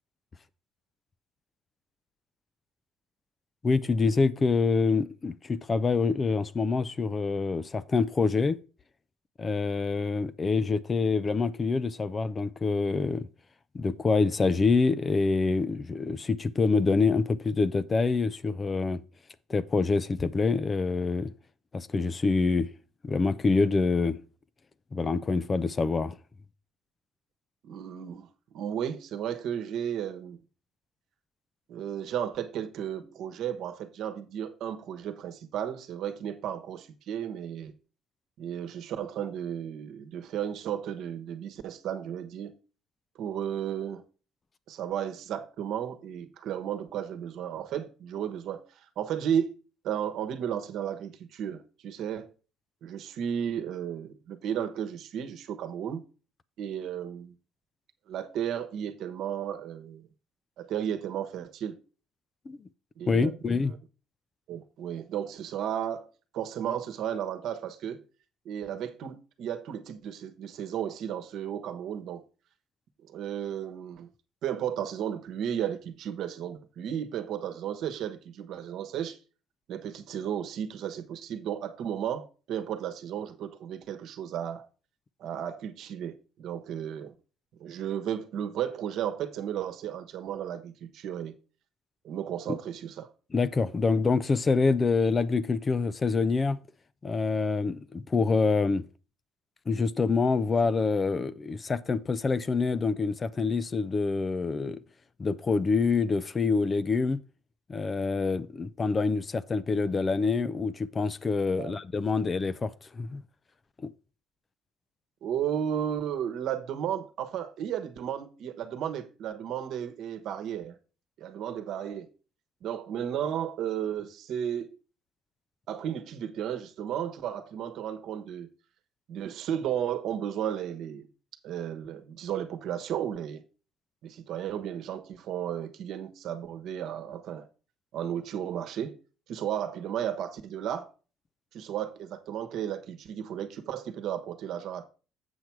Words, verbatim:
Oui, tu disais que tu travailles euh, en ce moment sur euh, certains projets euh, et j'étais vraiment curieux de savoir donc euh, de quoi il s'agit et je- si tu peux me donner un peu plus de détails sur euh, tes projets, s'il te plaît, euh, parce que je suis vraiment curieux de, voilà, encore une fois, de savoir. Hum, Oui, c'est vrai que j'ai euh, euh, j'ai en tête quelques projets. Bon, en fait, j'ai envie de dire un projet principal. C'est vrai qu'il n'est pas encore sur pied, mais et je suis en train de, de faire une sorte de, de business plan, je vais dire, pour euh, savoir exactement et clairement de quoi j'ai besoin. En fait, j'aurais besoin. En fait, j'ai euh, envie de me lancer dans l'agriculture. Tu sais, je suis euh, le pays dans lequel je suis, je suis au Cameroun et euh, la terre y est tellement, euh, la terre y est tellement fertile. Et Oui, oui. euh, oui, donc ce sera forcément ce sera un avantage parce que et avec tout, il y a tous les types de, de saisons ici dans ce au Cameroun. Donc euh, peu importe en saison de pluie, il y a des cultures pour la saison de pluie. Peu importe en saison sèche, il y a des cultures pour la saison sèche. Les petites saisons aussi, tout ça c'est possible. Donc à tout moment, peu importe la saison, je peux trouver quelque chose à, à, à cultiver. Donc euh, je vais, le vrai projet en fait, c'est me lancer entièrement dans l'agriculture et me concentrer sur ça. D'accord. Donc, donc ce serait de l'agriculture saisonnière euh, pour euh, justement voir euh, certains, peut sélectionner donc une certaine liste de, de produits, de fruits ou légumes euh, pendant une certaine période de l'année où tu penses que la demande elle est forte. Oh, la demande, enfin, il y a des demandes, il y a- la demande est, la demande est, est variée, hein. La demande est variée. Donc maintenant, euh, c'est après une étude de terrain, justement, tu vas rapidement te rendre compte de, de ce dont ont besoin les, les euh, le- disons, les populations ou les, les citoyens ou bien les gens qui font, euh, qui viennent s'abreuver en, enfin, en nourriture au marché. Tu sauras rapidement et à partir de là, tu sauras exactement quelle est la culture qu'il faudrait que tu fasses qui peut te rapporter l'argent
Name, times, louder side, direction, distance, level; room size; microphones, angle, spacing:
voice 1, 3.6-8.6 9.4-13.3 13.7-19.0 19.5-21.3 21.7-22.7 23.0-24.2 24.9-26.2 62.5-62.6 63.1-63.7 93.3-96.6 97.0-98.9 99.7-104.8 105.2-107.2 107.7-113.2 113.8-113.9, left 4 dB, 25° left, 0.4 m, -26 dB
voice 2, 27.6-28.3 28.5-30.4 31.7-37.7 38.4-42.5 43.2-44.0 44.7-48.6 49.0-49.5 49.8-52.3 52.8-56.0 56.6-57.3 58.1-60.1 60.6-61.8 63.0-63.3 64.5-66.1 66.3-68.0 68.4-72.2 73.1-74.1 74.4-79.2 79.7-84.7 85.2-87.1 87.6-91.3 92.0-93.1 111.6-111.7 115.2-120.8 121.2-122.1 122.6-124.7 125.7-128.5 129.1-131.1 131.4-133.4 134.0-137.5 137.9-139.0 139.3-140.9 141.5-144.9, right 9 dB, 65° right, 1.1 m, -34 dB
7.9 x 5.9 x 4.6 m
cardioid pair, 120°, 0 cm